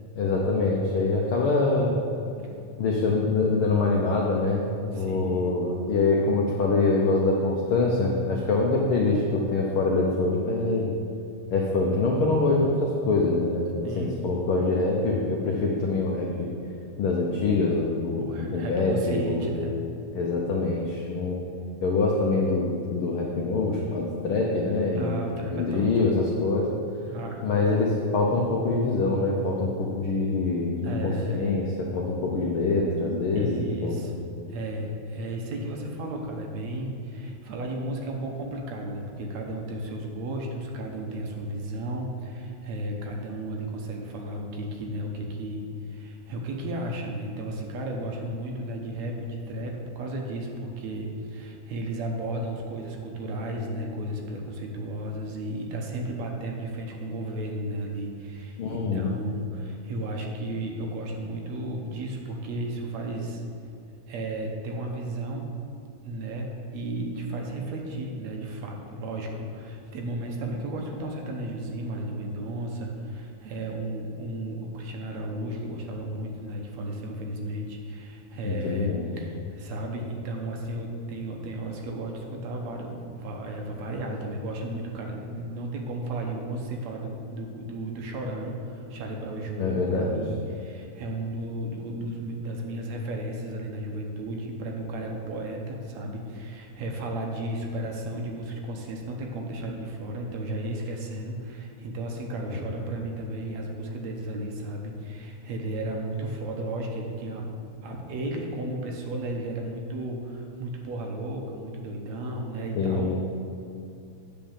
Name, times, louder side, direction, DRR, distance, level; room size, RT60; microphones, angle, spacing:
voice 1, 0.1-2.0 2.8-4.7 4.9-10.9 11.5-16.5 17.0-19.5 20.1-21.4 21.8-25.2 25.5-26.7 27.4-34.0 58.6-59.1 78.4-79.1 89.6-90.2 112.7-113.1, left 3 dB, 75° left, -2 dB, 1.2 m, -25 dB
voice 2, 2.3-2.6 4.9-5.5 13.8-14.2 18.2-19.8 24.9-26.4 27.1-27.4 30.8-31.5 33.3-34.2 34.5-63.4 64.1-65.6 66.0-107.5 107.8-113.1, right 1 dB, 70° right, 1 dB, 2.1 m, -34 dB
9.1 x 5.1 x 7.3 m, 2.4 s
omnidirectional pair, 3.5 m